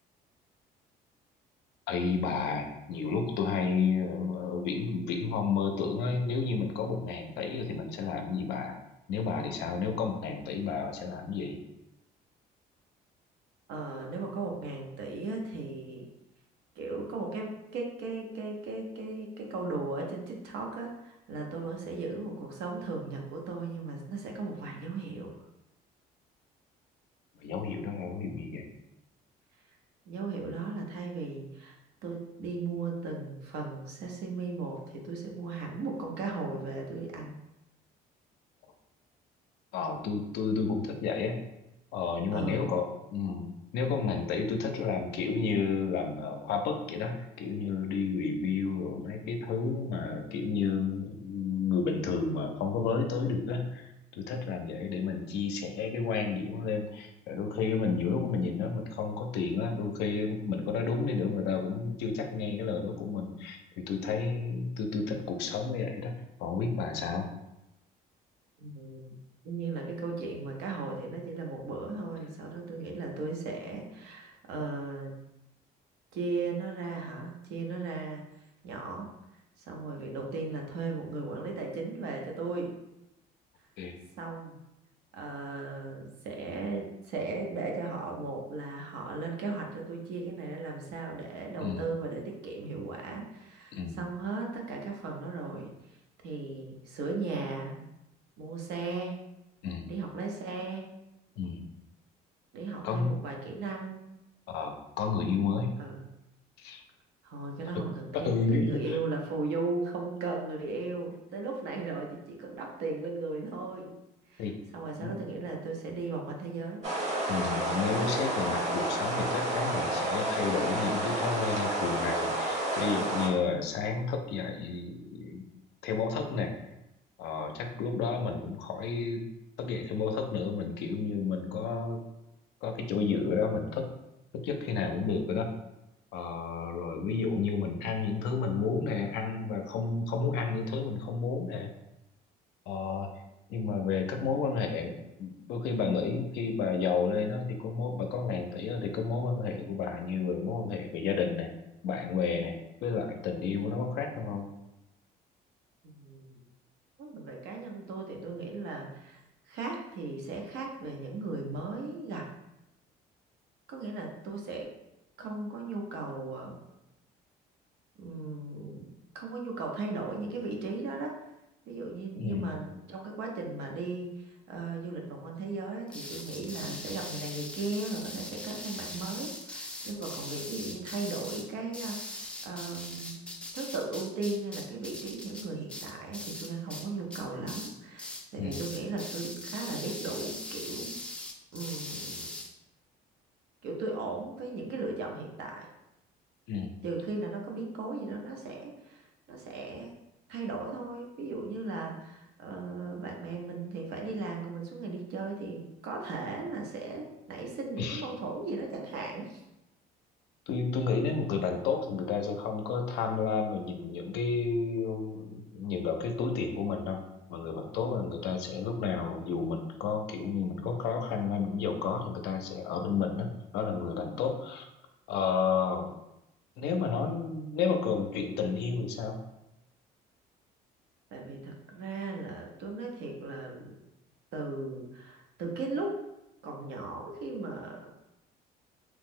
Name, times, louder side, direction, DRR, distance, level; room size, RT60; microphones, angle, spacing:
voice 1, 1.9-8.8 9.1-11.6 27.4-28.7 39.7-41.4 41.9-67.3 83.8-84.0 91.6-91.8 93.7-94.0 99.6-99.9 101.4-101.6 102.8-103.1 104.5-105.7 106.6-106.8 108.1-109.0 114.4-114.5 115.0-115.1 117.3-125.5 125.8-126.5 127.2-129.3 129.6-132.0 132.6-133.9 134.4-135.5 136.1-141.7 142.7-143.2 143.5-151.5 151.8-152.6 152.8-154.5 172.1-172.6 188.4-188.6 196.5-196.7 207.8-208.0 210.5-217.0 217.3-224.6 225.1-225.9 226.6-229.2, left 5 dB, 80° left, 5 dB, 0.5 m, -31 dB
voice 2, 13.7-16.1 16.8-25.4 30.1-31.8 32.0-37.4 42.3-42.7 68.6-69.2 69.4-75.2 76.1-78.2 78.6-79.1 79.6-82.7 84.2-84.6 85.1-95.7 96.2-97.9 98.4-99.2 99.9-100.8 102.5-104.0 105.8-106.1 107.2-113.9 114.3-116.8 155.8-156.4 157.0-159.2 159.5-162.3 163.7-164.7 165.2-166.6 168.0-171.1 171.7-183.2 183.5-191.0 191.5-192.3 193.6-195.7 196.8-199.9 200.3-209.4 231.1-233.8 234.3-235.9 236.4-237.9, right 3 dB, 90° right, 1 dB, 0.6 m, -37 dB
sound 1, 116.8-123.3, right 1 dB, 45° right, 0.8 m, -30 dB
sound 2, 175.9-186.8 187.1-187.7 188.0-188.2 188.5-192.5, left 2 dB, 5° left, 0.4 m, -41 dB
3.0 x 2.0 x 3.5 m, 0.90 s
cardioid pair, 110°, 17 cm